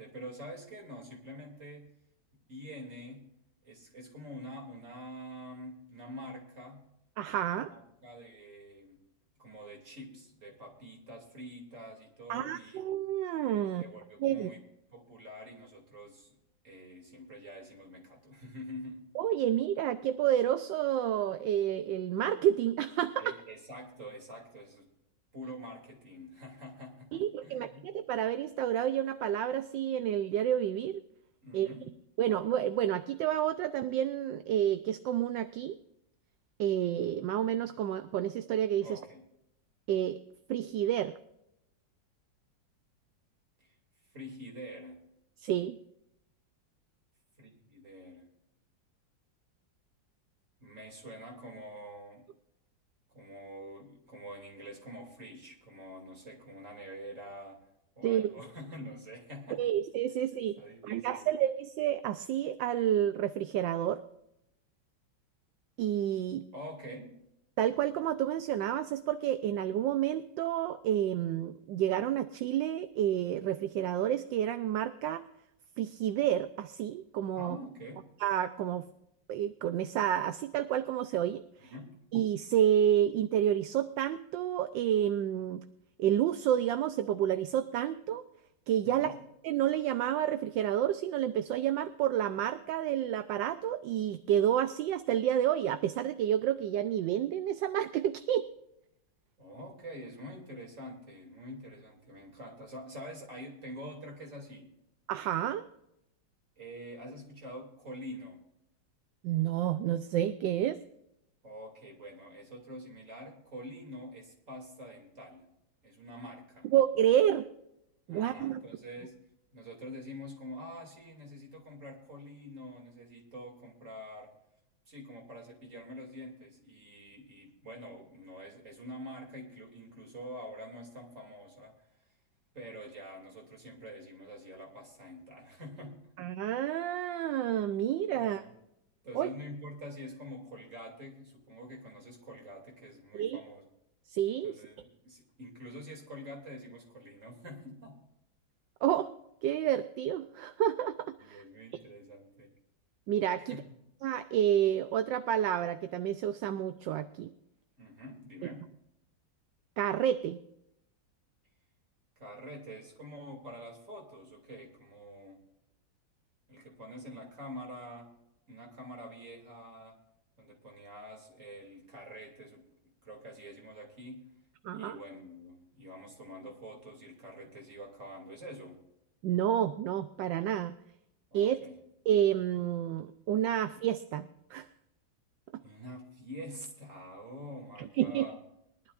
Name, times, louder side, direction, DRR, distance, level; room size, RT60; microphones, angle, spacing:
voice 1, 0.0-1.9 2.5-3.3 3.6-6.9 7.5-9.0 9.4-12.8 13.6-14.6 14.9-16.4 16.6-19.1 23.2-24.9 25.3-27.9 31.4-31.9 38.8-39.2 43.6-43.7 44.1-45.1 47.4-48.3 50.6-52.3 53.1-57.6 57.9-59.6 60.5-61.3 66.5-67.2 77.3-78.1 81.6-81.9 88.8-89.2 99.4-104.7 106.6-108.4 111.4-115.5 115.8-116.7 118.1-119.2 119.5-124.3 124.9-131.9 132.5-136.0 138.1-138.5 139.0-143.6 144.4-148.0 151.2-152.5 153.4-153.7 157.8-158.7 162.2-165.4 166.5-168.1 168.5-170.0 170.4-174.3 174.7-178.8 181.3-181.8 185.6-188.4, equal, 40° right, 0 dB, 3.0 m, -46 dB
voice 2, 7.2-7.7 12.3-13.8 14.2-14.5 19.1-23.3 27.1-31.0 31.5-31.7 32.2-35.8 36.6-39.0 39.9-40.2 40.5-41.1 45.4-45.8 58.0-58.3 59.6-60.5 60.8-64.0 65.8-66.4 67.6-75.2 75.8-77.6 78.2-78.9 79.3-81.7 82.1-85.6 86.0-88.2 88.7-89.1 89.4-98.5 105.1-105.7 109.2-110.8 116.7-117.5 118.1-118.6 136.2-138.4 139.1-139.3 143.1-143.4 144.1-144.6 148.8-149.1 149.4-151.4 153.1-153.6 154.0-157.3 159.8-160.4 174.6-175.0 179.2-180.7 181.3-181.6 182.1-184.7 187.8-188.2, right 11 dB, 75° right, 12 dB, 1.3 m, -29 dB
22.5 x 11.5 x 2.5 m, 0.81 s
omnidirectional pair, 2.1 m